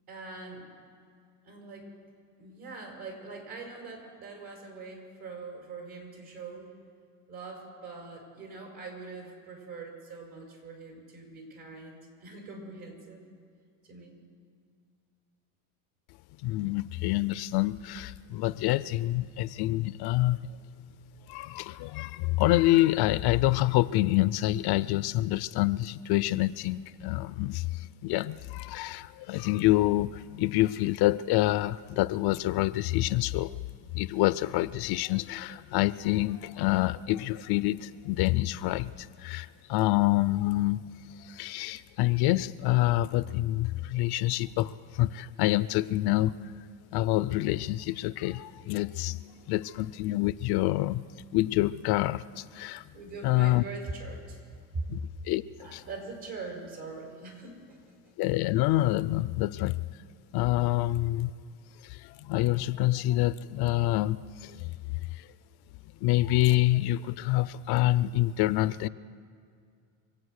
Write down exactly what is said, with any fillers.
and and like yeah, like like I know that that was a way for for him to show love, but you know, I would have preferred so much for him to be kind and comprehensive to me. Mm, okay, understand. But yeah, I think I think uh, honestly, I, I don't have opinions. I, I just understand the situation. I think um, yeah, I think you if you feel that uh, that was the right decision, so it was the right decisions. I think uh, if you feel it, then it's right. Um, and yes, uh, but in relationship, oh, I am talking now about relationships. Okay, let's let's continue with your with your cards. With my Uh, birth chart. it, That's the term, sorry. yeah, yeah, no, no, no, no, that's right. Um, I also can see that um, maybe you could have an internal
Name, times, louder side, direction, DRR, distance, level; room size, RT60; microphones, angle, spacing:
voice 1, 0.1-0.7 1.4-1.9 2.4-6.8 7.3-13.2 13.8-14.2 49.3-49.5 52.9-54.4 54.7-54.9 55.6-57.8, right 3 dB, 55° right, 1 dB, 5.4 m, -42 dB
voice 2, 16.4-20.5 21.3-33.5 33.9-40.9 41.2-46.5 46.9-49.2 49.5-51.0 51.3-52.8 53.2-53.6 54.9-55.4 55.7-55.8 58.2-59.8 60.3-61.3 61.8-64.7 65.1-65.2 66.0-68.9, left 16 dB, 60° left, 17 dB, 0.5 m, -27 dB
25.0 x 8.8 x 6.5 m, 2.2 s
supercardioid pair, 105°, 43 cm